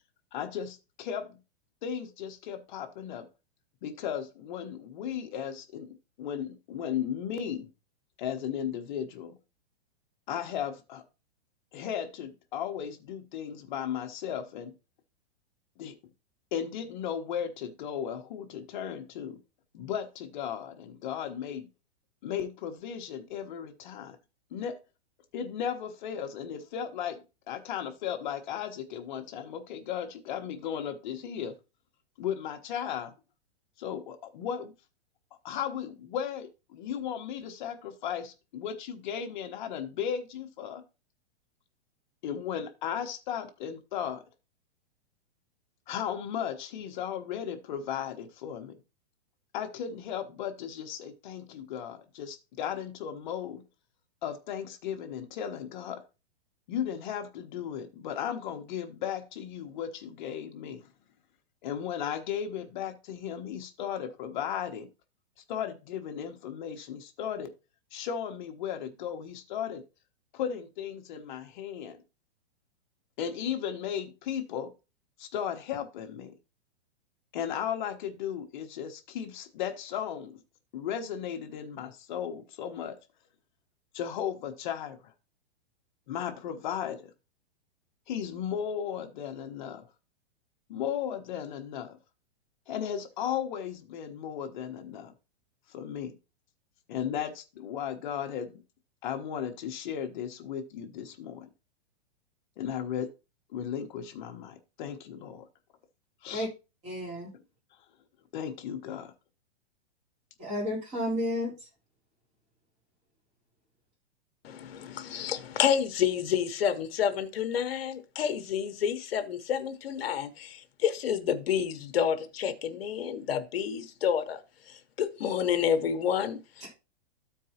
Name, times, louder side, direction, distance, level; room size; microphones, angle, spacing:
voice 1, 0.3-1.4 1.8-3.3 3.8-7.7 8.2-9.4 10.3-11.0 11.7-14.7 15.8-15.9 16.5-19.4 19.7-21.7 22.2-24.2 24.5-24.8 25.3-27.2 27.5-31.6 32.2-33.1 33.8-34.7 35.4-40.8 42.2-44.2 45.9-48.8 49.5-53.6 54.2-56.0 56.7-60.9 61.6-64.9 65.5-67.5 67.9-69.8 70.3-72.0 73.2-74.7 75.2-76.3 77.3-80.4 80.7-83.0 83.9-85.1 86.1-87.1 88.1-89.9 90.7-92.0 92.7-95.1 95.7-96.2 96.9-98.6 99.0-101.5 102.6-103.1 103.5-105.4 106.2-106.5 108.3-109.1, left 9 dB, 45° left, 1.1 m, -35 dB
voice 2, 106.8-107.3 110.4-111.5 126.6-126.7, left 1 dB, 20° right, 3.7 m, -31 dB
voice 3, 114.4-124.4 124.7-126.4, left 8 dB, 65° left, 1.1 m, -29 dB
13.5 x 4.6 x 2.9 m
hypercardioid pair, 160°, 33 cm